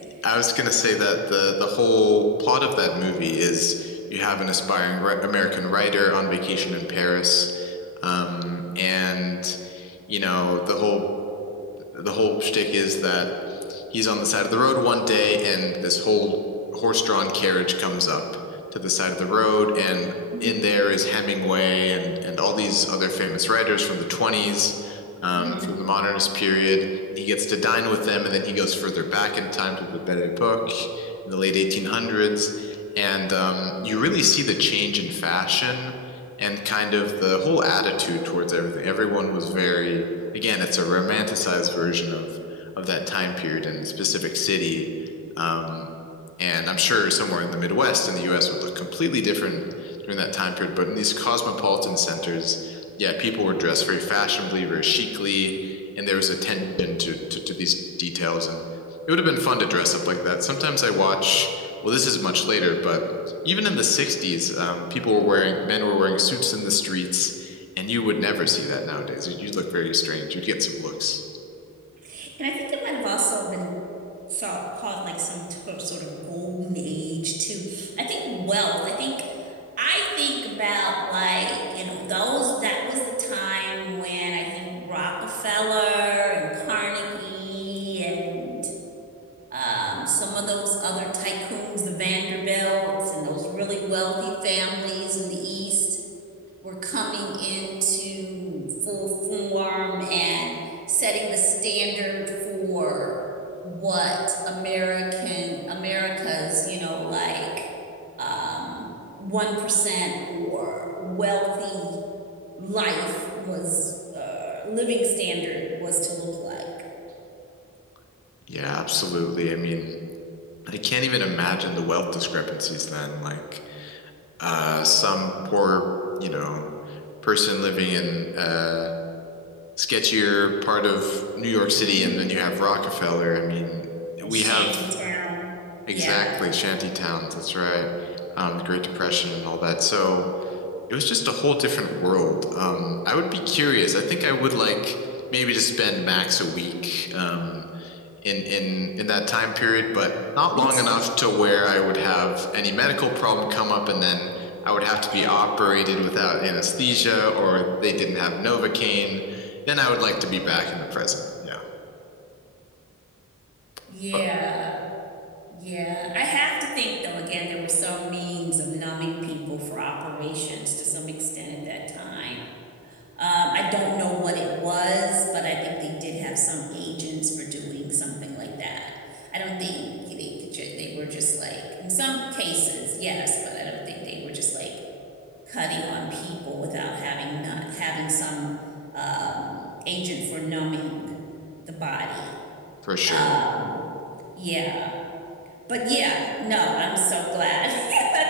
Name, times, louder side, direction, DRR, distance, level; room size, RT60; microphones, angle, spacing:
voice 1, 0.2-11.0 11.9-16.4 16.7-18.2 18.7-20.1 20.4-26.9 27.1-35.9 36.4-40.0 40.3-42.3 42.6-44.9 45.4-45.9 46.4-58.6 59.1-63.0 63.4-71.2 118.5-120.0 120.7-124.0 124.4-125.8 126.2-128.9 129.8-133.9 134.2-134.7 135.9-140.6 140.9-145.0 145.3-161.6 164.1-164.2 192.8-193.3, left 4 dB, 70° left, 7 dB, 0.8 m, -23 dB
voice 2, 20.3-20.7 25.3-25.7 72.0-73.7 74.3-88.7 89.5-95.9 96.6-103.1 103.6-107.7 108.2-108.9 109.2-112.0 112.6-116.6 131.8-132.3 134.2-135.5 135.9-136.3 150.5-151.0 154.9-155.2 155.6-155.7 163.9-164.8 165.5-172.4 172.9-184.7 185.5-188.5 188.9-191.1 191.7-192.3 193.1-193.8 194.4-194.9 195.7-198.2, right 3 dB, 40° right, 0 dB, 1.7 m, -27 dB
9.2 x 8.5 x 7.6 m, 2.9 s
head